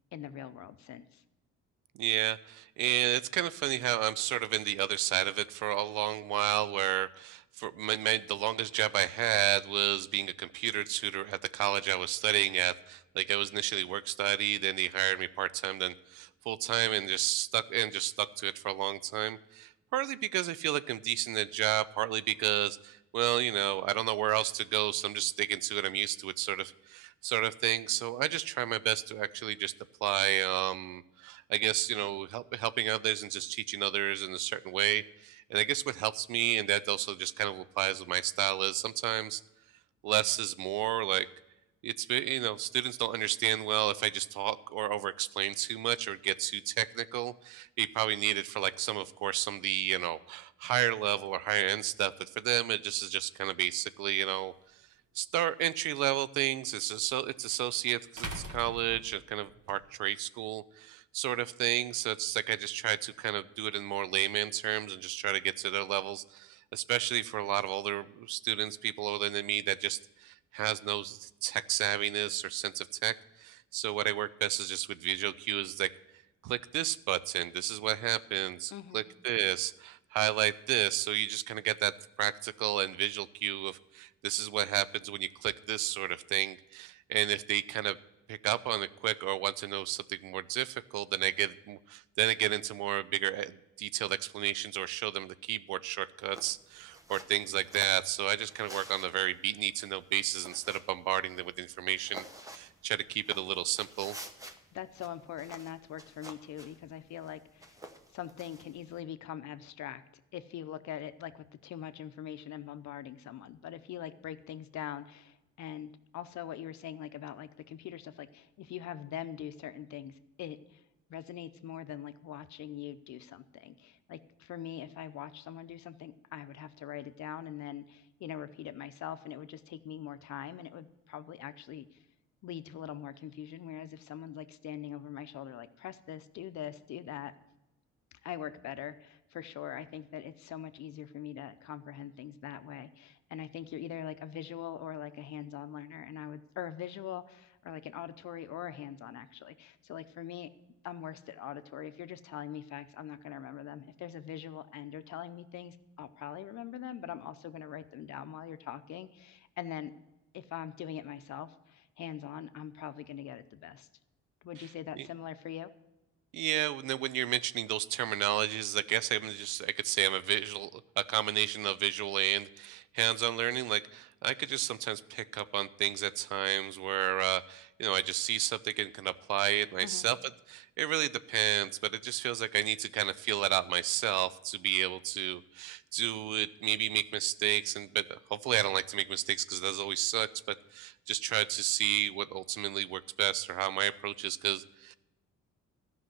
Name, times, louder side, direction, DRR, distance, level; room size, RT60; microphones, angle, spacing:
voice 1, 0.1-1.2 78.7-79.0 104.7-107.8 108.1-110.0 110.3-120.8 121.1-131.9 132.4-137.3 138.2-150.5 150.8-159.9 160.3-163.9 164.4-165.7 179.8-180.0, left 11 dB, 65° left, 13 dB, 0.7 m, -43 dB
voice 2, 2.0-29.7 30.0-39.4 40.0-41.3 41.8-54.5 55.2-73.1 73.4-75.9 76.4-81.9 82.2-88.0 88.3-102.2 102.5-104.2 165.0-165.1 166.3-180.2 180.5-194.9, right 15 dB, 90° right, 17 dB, 0.5 m, -31 dB
sound 1, 54.3-54.4 57.0-57.1 58.2-59.8, right 1 dB, 55° right, 1.8 m, -41 dB
sound 2, 96.2-109.0, right 1 dB, 10° right, 1.0 m, -51 dB
13.0 x 5.6 x 7.6 m, 0.95 s
cardioid pair, 90°, 30 cm